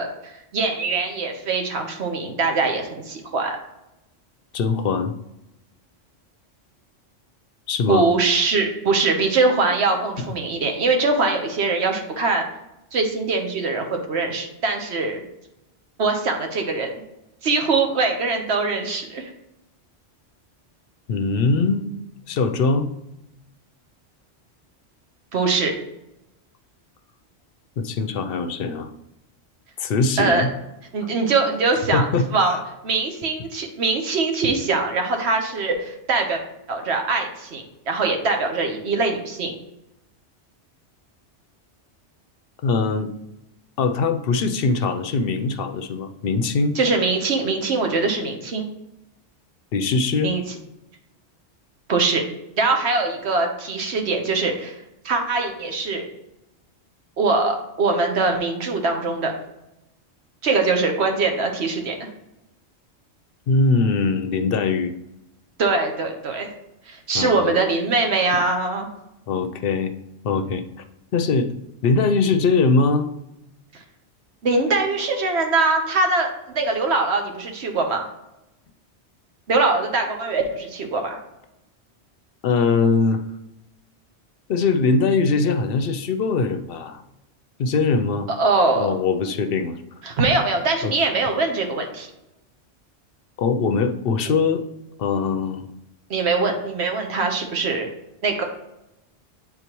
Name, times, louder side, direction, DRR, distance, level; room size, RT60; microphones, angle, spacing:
voice 1, 0.0-3.6 7.9-12.4 12.9-15.2 16.0-16.9 17.4-19.3 25.3-25.7 30.2-30.4 30.9-32.0 32.3-36.4 36.7-39.5 46.7-48.6 50.2-50.4 51.9-52.2 52.6-54.7 55.0-56.1 57.2-59.3 60.4-62.1 65.6-66.5 66.9-68.9 74.4-78.1 79.5-81.2 88.3-89.0 90.0-92.1 96.1-97.9 98.2-98.4, right 3 dB, 70° right, 3 dB, 1.2 m, -22 dB
voice 2, 4.5-5.1 7.7-8.1 10.2-10.3 21.1-21.9 22.3-22.9 27.8-28.9 29.8-30.5 31.9-32.6 42.6-43.1 43.8-46.8 49.7-50.3 63.5-64.9 67.1-67.5 69.3-69.9 70.2-70.6 71.1-73.1 82.4-83.2 84.5-87.0 87.6-88.3 88.8-89.8 90.8-90.9 93.4-94.6 95.0-95.7, left 4 dB, 65° left, 8 dB, 0.7 m, -21 dB
8.1 x 3.9 x 3.0 m, 0.88 s
omnidirectional pair, 1.1 m